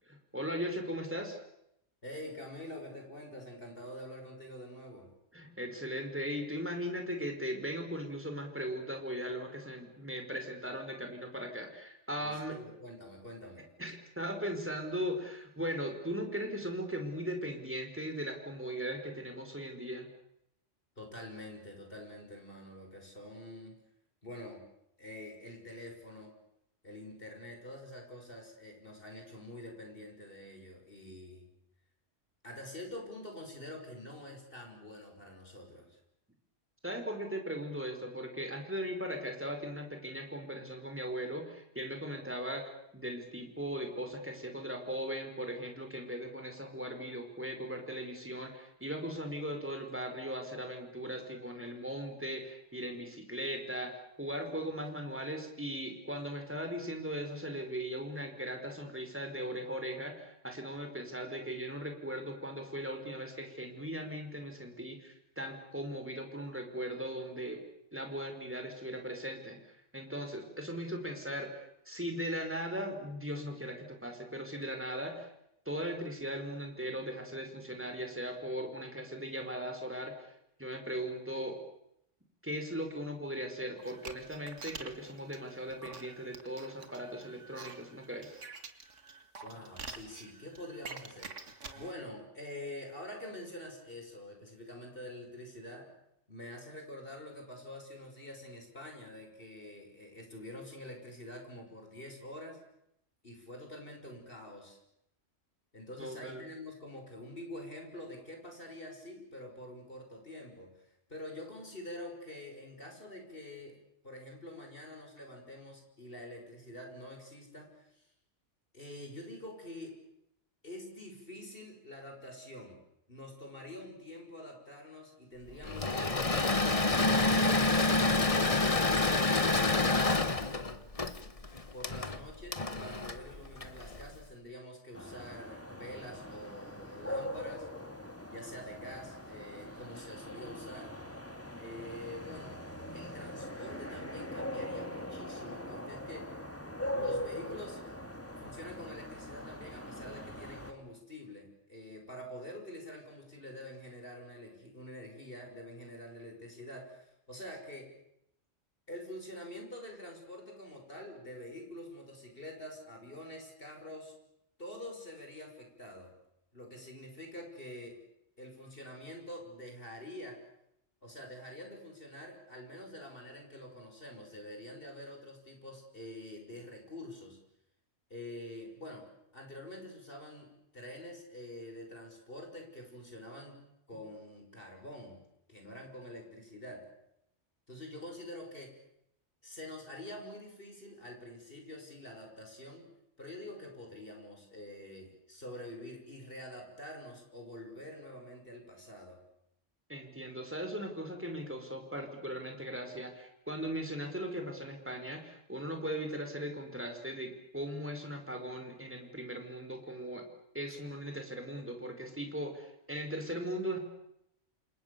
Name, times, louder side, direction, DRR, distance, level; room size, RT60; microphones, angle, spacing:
voice 1, 0.1-1.4 5.3-12.6 13.8-20.1 36.8-67.6 67.9-75.3 75.6-80.1 80.6-81.6 82.4-88.3 106.0-106.4 199.9-210.3 210.5-213.8, equal, 10° right, 4 dB, 5.1 m, -38 dB
voice 2, 2.0-5.1 12.2-13.7 21.0-23.7 24.2-24.7 25.0-26.4 26.8-31.5 32.4-36.0 89.4-95.9 96.3-102.6 103.2-104.8 105.7-113.8 114.0-118.1 118.7-120.0 120.6-126.6 129.4-130.8 131.7-137.7 138.3-141.0 141.6-142.6 142.9-146.3 146.9-147.8 148.4-157.9 158.9-164.1 164.6-166.1 166.5-168.0 168.4-170.4 171.0-177.4 178.1-185.2 185.5-186.9 187.7-188.7 189.4-192.9 193.2-199.2 210.7-210.8, left 1 dB, 50° left, 3 dB, 6.5 m, -46 dB
sound 1, 83.8-91.9, right 4 dB, 85° right, 2.4 m, -48 dB
Engine / Mechanisms, 125.6-134.0, left 2 dB, 30° left, 1.4 m, -28 dB
sound 2, 134.9-150.7, left 1 dB, 10° left, 2.8 m, -41 dB
29.0 x 27.0 x 7.0 m, 0.78 s
omnidirectional pair, 1.2 m